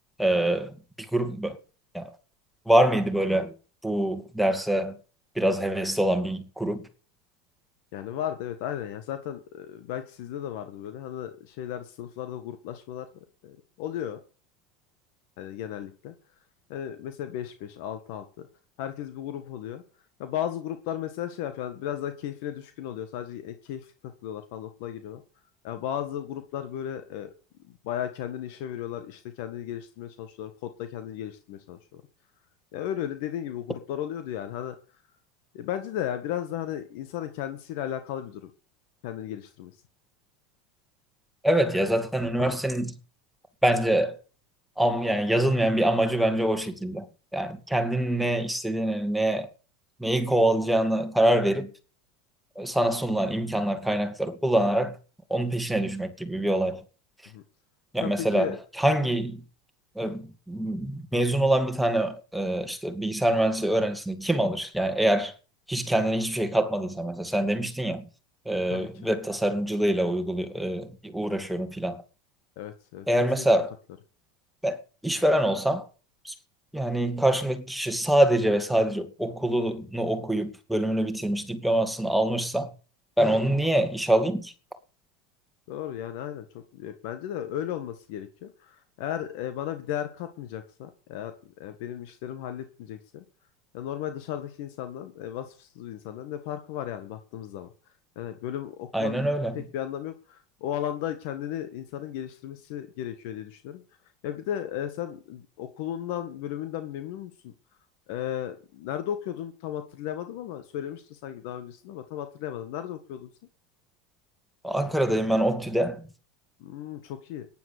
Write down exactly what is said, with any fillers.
Ee, bir grup ya, var mıydı böyle bu derse biraz hevesli olan bir grup? Yani vardı, evet, aynen ya. Zaten e, belki sizde de vardı böyle. Hani şeyler, sınıflarda gruplaşmalar e, oluyor yani genellikle. Yani mesela beş beş, altı altı. Herkes bir grup oluyor. Ya bazı gruplar mesela şey yapıyor, yani biraz daha keyfine düşkün oluyor. Sadece e, keyif takılıyorlar falan, okula gidiyorlar. Ya bazı gruplar böyle e, bayağı kendini işe veriyorlar. İşte kendini geliştirmeye çalışıyorlar. Kodda kendini geliştirmeye çalışıyorlar. Ya öyle öyle dediğin gibi gruplar oluyordu yani. Hani e, bence de ya biraz da hani insanın kendisiyle alakalı bir durum. Kendini geliştirmesi. Evet ya, zaten üniversitenin bence am, yani yazılmayan bir amacı bence o şekilde. Yani kendinin ne istediğini, ne neyi kovalayacağını karar verip sana sunulan imkanlar, kaynakları kullanarak onun peşine düşmek gibi bir olay. Hı hı. Yani Ya peki. mesela hangi e, mezun olan bir tane e, işte bilgisayar mühendisliği öğrencisini kim alır? Yani eğer hiç kendine hiçbir şey katmadıysa, mesela sen demiştin ya, e, Tabii ki. web tasarımcılığıyla uygulu e, uğraşıyorum filan. Evet, evet, Eğer kesinlikle mesela katılıyorum. ben işveren olsam, yani karşımdaki kişi sadece ve sadece okulunu okuyup bölümünü bitirmiş, diplomasını almışsa ben onu niye iş alayım ki? Doğru yani, aynen, çok e, bence de öyle olması gerekiyor. Eğer e, bana bir değer katmayacaksa, eğer e, benim işlerimi halletmeyecekse, ya normal dışarıdaki insandan, e, vasıfsız bir insandan ne farkı var yani baktığımız zaman. Yani bölüm Aynen okumanın öyle. pek bir anlamı yok. O alanda kendini insanın geliştirmesi gerekiyor diye düşünüyorum. Ya bir de e, sen okulundan, bölümünden memnun musun? E, Nerede okuyordun? Tam hatırlayamadım ama söylemiştin sanki daha öncesinde, ama tam hatırlayamadım. Nerede okuyordun sen? Ankara'dayım ben, ODTÜ'de. Hmm, çok iyi.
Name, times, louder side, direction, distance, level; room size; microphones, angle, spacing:
voice 1, 0.2-1.6 1.9-2.1 2.7-3.5 3.8-5.0 5.4-6.9 41.4-42.9 43.6-44.2 44.8-47.1 47.3-49.5 50.0-51.7 52.6-55.0 55.3-56.8 57.9-59.4 60.0-65.3 65.7-68.1 68.5-72.0 73.1-73.7 74.6-75.9 76.2-76.3 76.7-82.7 83.2-84.5 98.9-99.6 114.6-116.0, right 1 dB, ahead, 2.4 m, -25 dB
voice 2, 7.9-13.1 13.4-14.2 15.4-16.1 16.7-18.5 18.8-19.8 20.2-25.2 25.6-27.3 27.8-32.0 32.7-34.8 35.5-38.5 39.0-39.7 57.3-57.4 58.0-58.6 68.7-68.9 72.6-73.1 73.4-73.5 85.7-93.2 93.7-97.7 98.2-99.2 99.5-103.8 104.2-107.5 108.1-113.3 116.6-117.5, left 10 dB, 65° left, 1.8 m, -35 dB
14.5 x 10.5 x 6.9 m
supercardioid pair, 115°, 0 cm